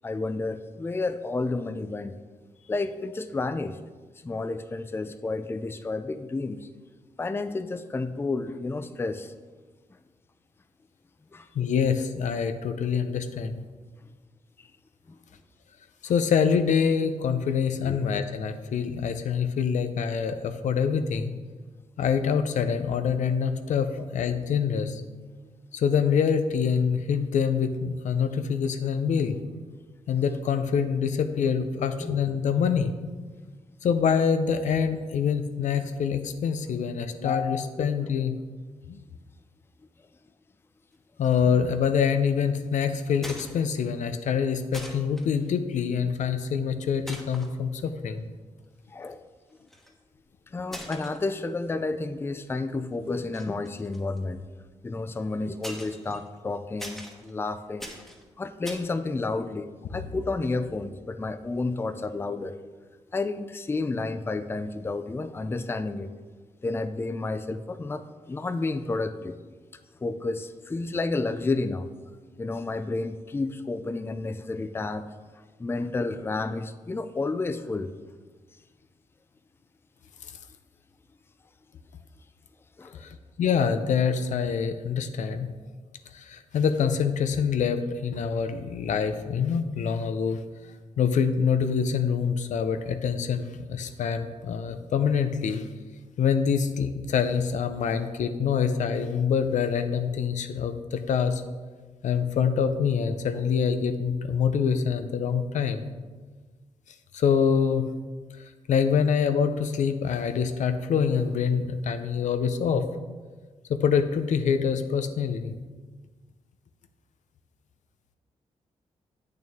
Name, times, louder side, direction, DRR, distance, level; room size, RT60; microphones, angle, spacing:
voice 1, 0.0-2.1 2.7-3.8 4.2-6.7 7.2-9.3 11.3-11.5 15.1-15.2 17.8-18.1 23.6-23.7 31.7-32.1 33.3-33.4 37.8-38.0 48.9-49.2 50.5-54.4 54.8-57.9 58.4-62.6 63.1-66.1 66.6-69.4 70.0-71.9 72.4-75.1 75.6-77.9 82.8-83.0, left 3 dB, 20° left, 11 dB, 0.4 m, -31 dB
voice 2, 11.5-13.6 16.0-21.3 22.0-25.0 25.7-29.4 30.1-32.9 33.8-38.4 38.9-39.0 41.2-48.2 83.0-85.5 86.1-90.4 91.0-95.6 96.2-101.4 102.0-105.8 107.1-107.9 108.4-112.9 113.7-115.5, left 6 dB, 80° left, 9 dB, 0.6 m, -25 dB
sound 1, 41.2-41.5 41.7-42.1 43.2-44.0 44.2-44.3 44.7-45.3 46.3-46.6 47.1-47.5 48.2-48.3 49.5-50.0 50.6-51.9 52.2-52.6 53.1-55.1 55.6-58.9, equal, 5° left, 1.2 m, -43 dB
8.7 x 6.5 x 3.5 m, 1.4 s
cardioid pair, 90°, 12 cm